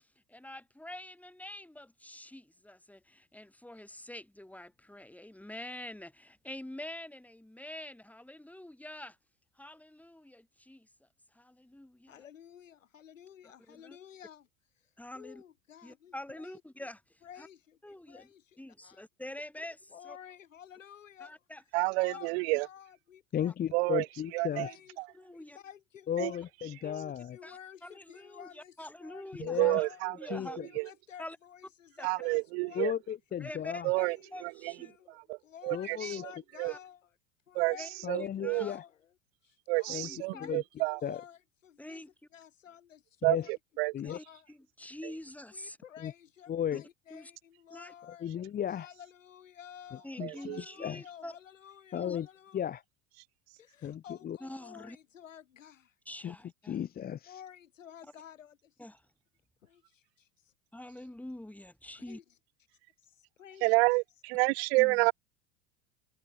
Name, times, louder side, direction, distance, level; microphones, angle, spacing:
voice 1, 0.3-9.2 9.6-10.9 11.3-12.2 13.7-14.0 15.0-15.4 15.8-17.0 17.4-17.5 17.8-18.3 18.6-19.8 20.0-20.2 21.2-21.6 25.2-25.6 26.8-27.1 27.4-29.9 30.2-30.6 31.2-31.4 32.0-32.1 33.4-33.8 34.3-34.9 36.0-36.2 36.6-36.8 37.8-37.9 38.2-38.7 39.9-40.5 41.8-42.1 44.0-45.8 46.7-46.8 47.1-47.3 47.7-47.9 50.0-51.3 52.0-52.2 54.4-55.0 56.0-56.8 58.8-59.0 60.7-62.2 64.8-65.1, left 1 dB, 5° left, 5.1 m, -46 dB
voice 2, 12.1-14.5 14.8-16.6 17.2-19.0 19.6-21.4 22.0-23.5 24.3-26.4 27.3-30.1 30.6-32.9 33.4-37.2 37.5-39.1 39.4-40.6 40.9-42.0 42.3-43.5 44.1-44.5 45.0-45.1 45.5-48.3 48.7-52.7 53.6-55.9 57.3-58.7 59.6-60.5 61.9-62.2 63.0-63.7, left 9 dB, 80° left, 6.9 m, -52 dB
voice 3, 21.7-22.7 23.7-24.0 24.3-24.7 26.2-26.3 29.4-30.4 30.8-30.9 32.0-32.9 33.8-34.2 34.6-34.7 35.3-35.4 35.6-36.2 36.6-36.7 37.5-37.7 38.1-38.6 39.7-41.0 43.2-43.4 43.8-43.9 50.2-50.6 63.6-65.1, right 28 dB, 55° right, 0.6 m, -29 dB
voice 4, 23.3-24.7 26.1-27.4 29.4-29.8 30.3-30.7 32.7-33.9 35.7-36.2 38.0-38.8 39.9-40.1 40.5-40.6 41.0-41.2 43.2-43.5 43.9-44.2 46.0-46.1 46.5-46.8 48.2-48.9 50.2-51.0 51.9-52.3 52.5-52.8 53.8-54.4 56.2-56.3 56.6-57.3, left 9 dB, 25° left, 0.7 m, -35 dB
hypercardioid pair, 80°, 38 cm